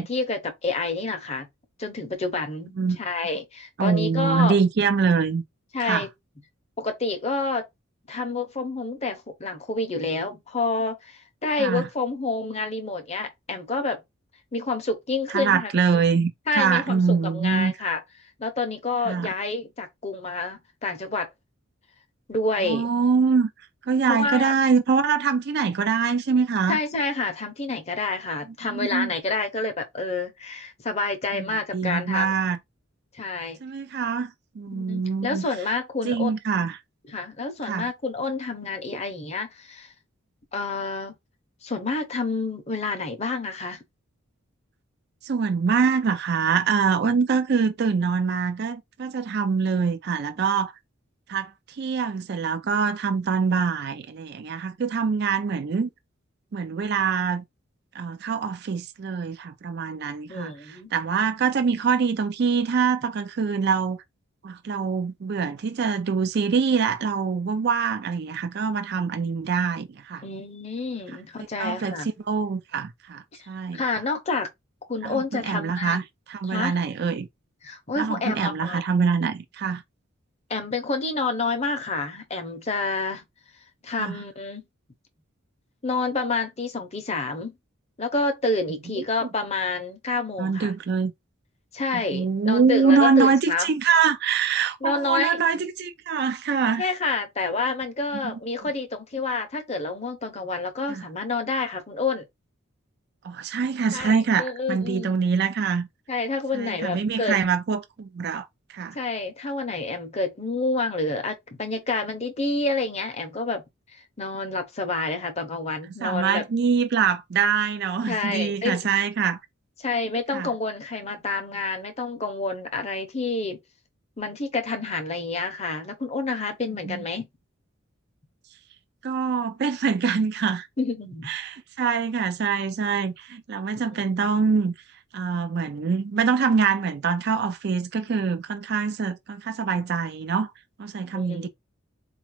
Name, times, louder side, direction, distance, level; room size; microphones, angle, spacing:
voice 1, 0.0-1.5 1.8-4.6 5.7-6.1 6.8-7.7 8.1-14.0 14.5-15.7 16.5-18.0 18.4-21.3 22.3-22.9 24.0-24.5 26.7-32.3 33.1-33.6 34.7-36.3 37.1-39.9 40.5-41.1 41.6-43.8 60.3-60.9 70.2-72.1 73.7-74.5 74.9-76.0 76.5-76.8 77.6-78.8 80.5-83.2 83.8-84.6 85.8-87.5 88.0-90.7 91.7-93.7 94.8-95.4 96.8-102.3 103.9-105.2 106.1-107.4 108.9-113.6 114.2-116.4 118.1-118.8 119.8-123.6 124.2-127.3 130.8-131.3 133.9-134.0 141.1-141.5, left 3 dB, 30° left, 0.6 m, -28 dB
voice 2, 3.8-5.4 5.8-6.1 11.6-11.9 15.3-17.7 19.1-19.3 22.6-23.5 23.9-26.8 28.6-29.1 31.3-31.5 31.7-32.6 33.6-35.5 36.0-36.8 37.6-37.9 45.2-50.7 51.3-51.5 51.8-55.9 56.5-57.4 57.9-64.0 64.4-70.2 71.6-72.0 72.3-73.8 75.0-76.0 76.3-77.3 78.0-79.8 84.0-84.2 88.9-89.0 90.4-91.1 91.9-96.8 98.2-98.4 100.9-101.0 103.2-105.9 106.5-109.0 116.0-119.4 120.3-120.5 126.8-127.0 129.0-130.7 131.3-134.7 135.1-140.5 140.8-141.5, right 5 dB, 50° right, 0.4 m, -24 dB
4.1 x 2.4 x 3.0 m
head